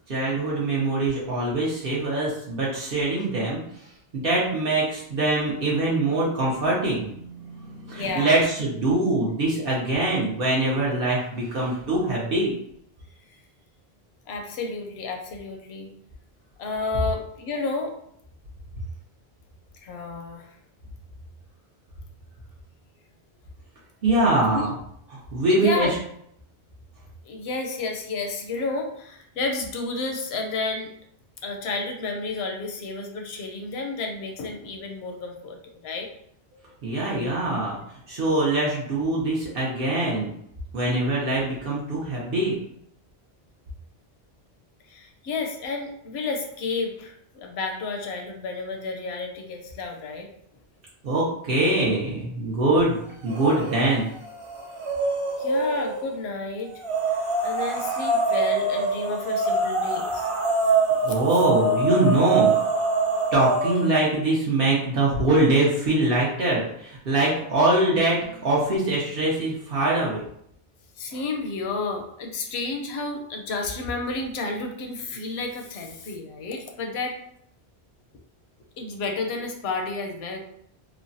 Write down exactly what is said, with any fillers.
Childhood memories always save us, but sharing them that makes them even more comforting. Yeah. Let's do this again whenever life becomes too heavy. Absolutely, absolutely. Uh, you know, uh, Yeah, we will. yeah, yes, yes, yes. You know, let's do this, and then uh, childhood memories always save us, but sharing them then makes them even more comforting, right? Yeah, yeah. So let's do this again whenever life become too heavy. Yes, and we'll escape back to our childhood whenever the reality gets loud, right? Okay, good, good then. Yeah, good night, and then sleep well and dream of your simple days. Oh, you know, talking like this make the whole day feel lighter, like all that office stress is far away. Same here. It's strange how just remembering childhood can feel like a therapy, right? But that it's better than a spa day as well.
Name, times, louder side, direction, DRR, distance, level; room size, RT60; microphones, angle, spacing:
voice 1, 0.1-3.6 4.1-12.5 24.0-24.7 25.3-26.0 36.8-37.8 38.1-40.3 40.7-42.6 51.0-53.0 53.2-54.1 61.0-62.6 63.3-70.2, right 2 dB, 65° right, -6 dB, 0.8 m, -23 dB
voice 2, 7.9-8.3 14.3-15.9 16.6-17.9 19.8-20.5 24.5-24.7 25.5-25.9 27.2-30.9 31.4-36.1 44.9-50.3 55.4-56.7 57.1-60.3 60.6-60.7 61.1-61.2 71.0-77.2 78.8-80.4, left 3 dB, 80° left, 2 dB, 0.8 m, -31 dB
sound 1, 53.3-53.9 54.2-56.0 56.8-64.0, right 3 dB, 40° right, 0.5 m, -24 dB
3.2 x 2.0 x 2.6 m, 0.71 s
omnidirectional pair, 1.1 m